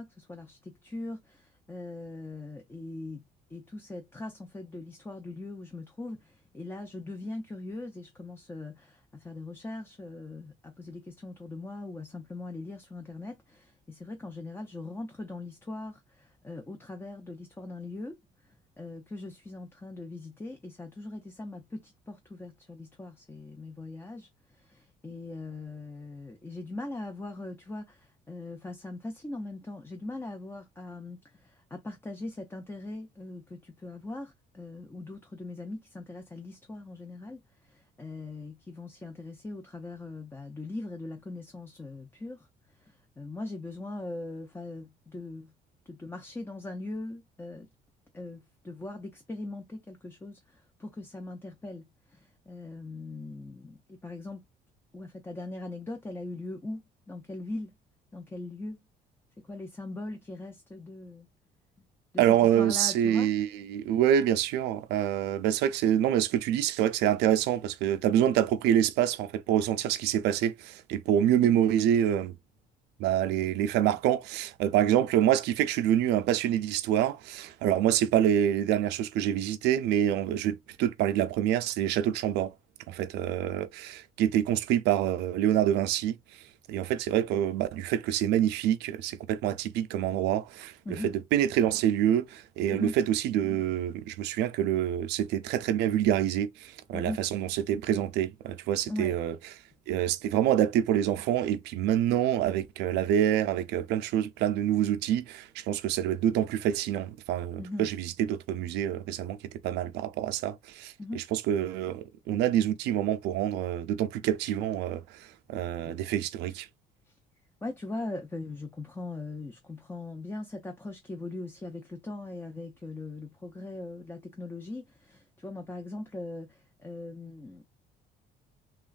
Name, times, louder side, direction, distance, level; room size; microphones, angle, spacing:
voice 1, 0.0-3.2 3.5-18.2 18.4-42.5 42.7-45.5 45.9-47.7 48.1-54.4 54.9-57.7 58.1-58.8 59.4-61.3 62.1-63.3 90.8-91.1 92.7-93.0 96.9-97.2 98.9-99.1 107.6-107.9 111.0-111.2 115.8-116.0 117.1-117.2 117.6-127.6, left 2 dB, 15° left, 0.5 m, -40 dB
voice 2, 62.2-72.3 73.0-82.5 82.9-86.4 86.7-90.7 91.0-99.3 99.9-109.4 109.6-116.7, right 10 dB, 85° right, 0.4 m, -26 dB
3.0 x 2.2 x 2.4 m
cardioid pair, 110°, 17 cm